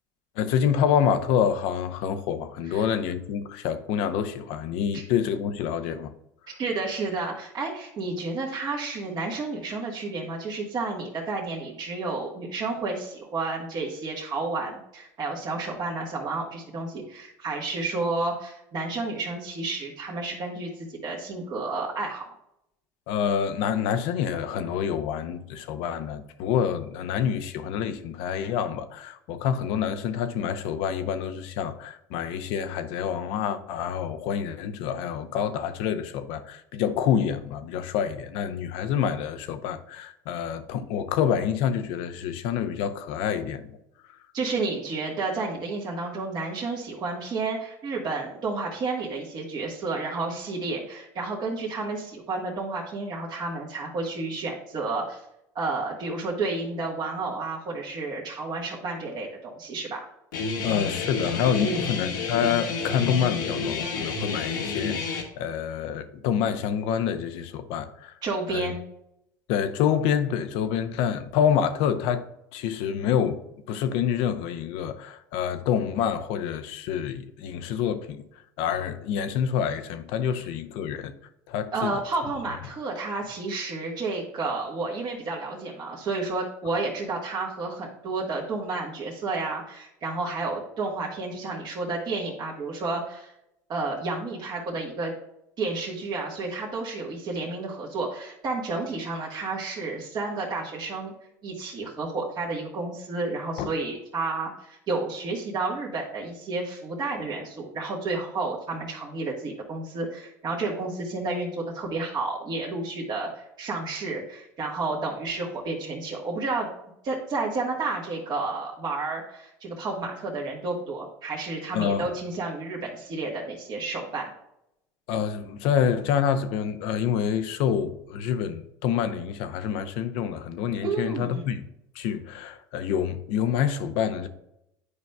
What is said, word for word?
呃，最近泡泡玛特好像很火，很多的年轻小姑娘都喜欢。你对这个东西了解吗？是的，是的。哎，你觉得它是男生女生的区别吗？就是在你的概念里，只有女生会喜欢这些潮玩，还有小手办呐、小玩偶这些东西，还是说男生女生其实他们是根据自己的性格爱好？呃，男男生也很多有玩手办的，不过呃男女喜欢的类型不太一样吧。我看很多男生他去买手办，一般都是像买一些海贼王啊，还有火影忍者，还有高达之类的手办，比较酷一点嘛，比较帅一点。那女孩子买的手办，呃，同我刻板印象就觉得是相对比较可爱一点的。就是你觉得在你的印象当中，男生喜欢偏日本动画片里的一些角色，然后系列，然后根据他们喜欢的动画片，然后他们才会去选择，呃，比如说对应的玩偶啊，或者是潮玩手办这类的东西，是吧？呃，是的，还有一部分男生他看动漫比较多，可能会买一些呃动漫相关的这些手办。周边。对周边，对周边，但泡泡玛特它其实没有，不是根据任何一个呃动漫或者是影视作品而延伸出来一个产品，它就是一个人他自呃，泡泡玛特它其实这个我因为比较了解嘛，所以说我也知道它和很多的动漫角色呀，然后还有动画片，就像你说的电影啊，比如说呃杨幂拍过的一个电视剧啊，所以它都是有一些联名的合作。但整体上呢，它是三个大学生一起合伙开的一个公司，然后所以它有学习到日本的一些福袋的元素，然后最后他们成立了自己的公司。然后这个公司现在运作的特别好，也陆续的上市，然后等于是火遍全球。我不知道在在加拿大这个玩这个泡泡玛特的人多不多，还是他们也都呃倾向于日本系列的那些手办。呃，在加拿大这边，呃，因为受日本动漫的影响还是蛮深重的，很多年轻人他都会嗯。去，呃，有有买手办的。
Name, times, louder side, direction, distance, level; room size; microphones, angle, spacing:
voice 1, 0.4-6.1 23.1-43.7 60.6-68.1 68.5-68.7 69.5-72.3 72.5-73.4 73.7-78.2 78.6-81.1 81.5-82.0 103.6-103.7 121.7-122.1 125.1-131.7 131.9-134.3, left 8 dB, 65° left, 0.7 m, -27 dB
voice 2, 6.6-22.3 44.3-55.2 55.5-60.1 61.6-61.9 68.2-68.8 81.7-93.3 93.7-95.1 95.6-101.1 101.4-116.7 117.0-124.3 130.8-131.5, right 3 dB, 45° right, 1.5 m, -31 dB
Guitar, 60.3-65.2, left 4 dB, 90° left, 1.3 m, -30 dB
9.6 x 5.2 x 2.3 m
hypercardioid pair, 80°, 10 cm